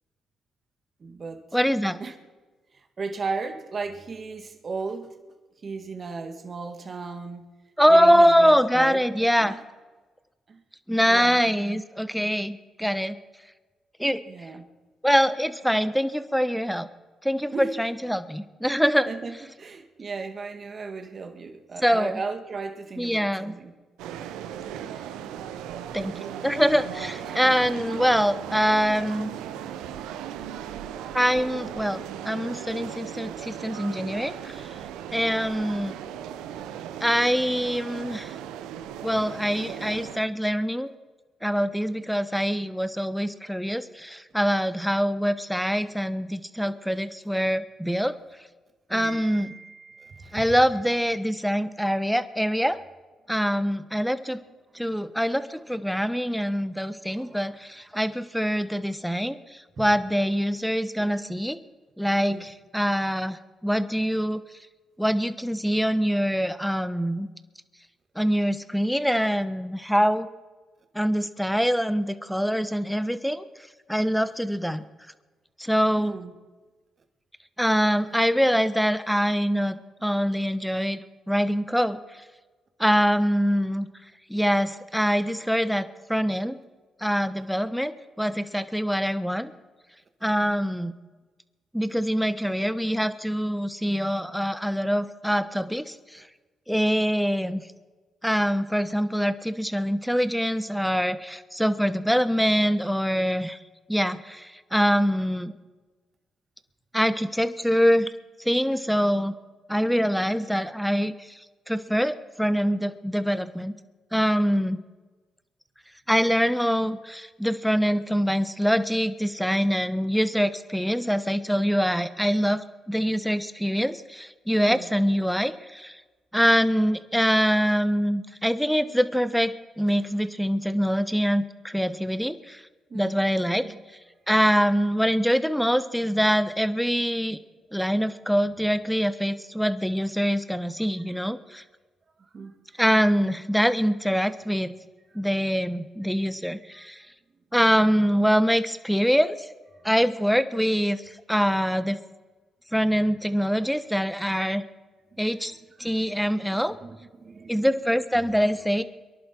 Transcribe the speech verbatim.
but What is that? retired. Like he's old. He's in a small town, living his Oh, best got life. it. Yeah. Yeah, Nice. Okay, got it. It yeah. well, it's fine. Thank you for your help. Thank you for trying to help me. Yeah, if I knew, I would help you. I, I So, I'll try to think about yeah, something. thank you. And well, um, I'm well, I'm studying system, systems engineering, and I well, I I started learning about this because I was always curious about how websites and digital products were built. Um, I love the design area area. Um, I love to to I love to programming and those things, but I prefer the design, what the user is gonna see. Like, uh, what do you what you can see on your um on your screen, and how, and the style and the colors and everything. I love to do that. So Hmm. um, I realized that I not only enjoyed writing code. Um, yes, I discovered that front end uh, development was exactly what I want. Um, because in my career we have to see a, a, a lot of uh, topics. Eh, um, for example, artificial intelligence or software development, or yeah, um, architecture thing. So I realized that I prefer front end de- development. Um, I learned how the front end combines logic, design, and user experience. As I told you, I, I love the user experience, U X and U I. And um, I think it's the perfect mix between technology and creativity. That's what I like. Um, what I enjoy the most is that every line of code directly affects what the user is gonna see, you know, and that interacts with the the user. Um, well, my experience, I've worked with uh the front end technologies that are H T M L. It's the first time that I say.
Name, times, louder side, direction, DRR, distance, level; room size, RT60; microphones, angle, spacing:
voice 1, 1.0-1.4 2.0-2.2 3.0-5.1 5.6-7.4 7.9-9.6 10.5-10.6 11.1-11.4 14.3-14.7 17.5-17.8 19.1-23.7 27.2-27.5 48.9-50.6 56.1-56.2 57.1-57.6 59.8-59.9 62.2-62.4 76.0-76.3 124.5-124.9 129.9-130.0 132.9-133.2 133.5-133.8 142.3-142.8 146.8-147.1 155.1-155.4 155.8-156.3 156.6-157.7 158.2-158.3, right 4 dB, 45° right, 6 dB, 2.0 m, -36 dB
voice 2, 1.5-2.0 7.8-9.5 10.9-13.2 14.0-14.2 15.0-16.9 17.2-19.1 21.8-22.2 23.0-23.5 25.9-26.1 26.4-29.3 31.1-34.7 35.1-35.9 37.0-38.3 39.0-40.9 41.4-48.1 48.9-49.5 50.3-52.8 53.3-54.4 54.7-61.6 62.0-64.4 65.0-67.3 68.1-70.3 70.9-73.4 73.9-74.8 75.6-76.2 77.6-82.0 82.8-83.9 84.3-86.6 87.0-87.9 88.2-89.5 90.2-90.9 91.7-96.2 96.7-97.6 98.2-103.6 103.9-105.5 106.9-108.1 108.4-109.3 109.7-111.4 111.7-113.7 114.1-114.8 116.1-126.0 126.3-132.6 132.9-133.7 134.3-137.4 137.7-141.6 142.8-144.7 145.1-147.0 147.5-149.5 149.8-152.0 152.7-154.6 155.2-156.7 157.5-158.8, equal, ahead, 12 dB, 1.1 m, -24 dB
sound 1, 24.0-40.2, right 9 dB, 90° right, 0.7 m, -37 dB
23.5 x 11.0 x 4.5 m, 1.3 s
supercardioid pair, 60°, 0 cm